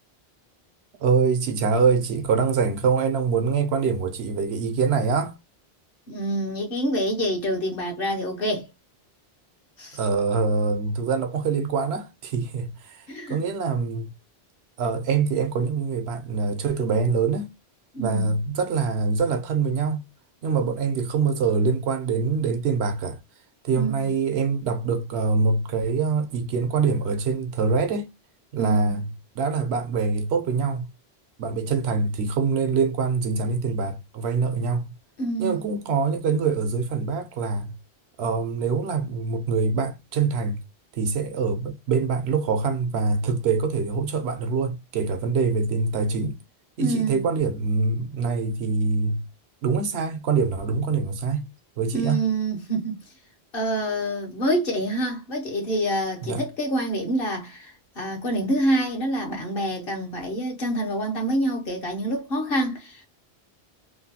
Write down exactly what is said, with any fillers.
Ơi chị Trà ơi, chị có đang rảnh không? Em đang muốn nghe quan điểm của chị về cái ý kiến này á. Ừm, ý kiến về gì trừ tiền bạc ra thì ok. Ờ, thực ra nó cũng hơi liên quan á. Thì có nghĩa là ờ, em thì em có những người bạn ờ, chơi từ bé đến lớn ấy, và Ừm. rất là rất là thân với nhau. Nhưng mà bọn em thì không bao giờ liên quan đến đến tiền bạc cả. Thì hôm Ừm. nay em đọc được ờ, một cái ờ, ý kiến quan điểm ở trên Thread ấy, là Ừm. đã là bạn bè tốt với nhau, bạn bè chân thành thì không nên liên quan dính dáng đến tiền bạc, vay nợ nhau. Nhưng mà Ừm. cũng có những cái người ở dưới phản bác là ờ, nếu là một người bạn chân thành thì sẽ ở bên bạn lúc khó khăn và thực tế có thể hỗ trợ bạn được luôn, kể cả vấn đề về tiền tài chính. Thì chị thấy Ừm. quan điểm này thì đúng hay sai? Quan điểm nào đúng, quan điểm nào sai với chị á? Ừm. Ờ, với chị ha, với chị thì ờ, chị thích Dạ. cái quan điểm là à, quan điểm thứ hai đó là bạn bè cần phải chân thành và quan tâm với nhau kể cả những lúc khó khăn.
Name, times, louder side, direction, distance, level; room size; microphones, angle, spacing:
voice 1, 1.0-5.4 9.9-14.1 14.8-17.5 18.0-20.0 20.4-23.2 23.6-28.1 28.5-30.9 31.4-34.9 35.4-37.7 38.2-40.6 40.9-46.4 46.8-49.2 49.6-51.5 51.8-52.2 56.2-56.4, right 4 dB, 85° right, 0.9 m, -24 dB
voice 2, 6.1-8.6 9.8-10.0 13.1-13.4 17.9-18.4 23.7-24.1 28.6-29.0 35.2-35.8 46.8-47.3 51.9-53.0 53.5-63.0, right 1 dB, 60° left, 1.2 m, -27 dB
3.1 x 2.2 x 2.7 m
omnidirectional pair, 1.1 m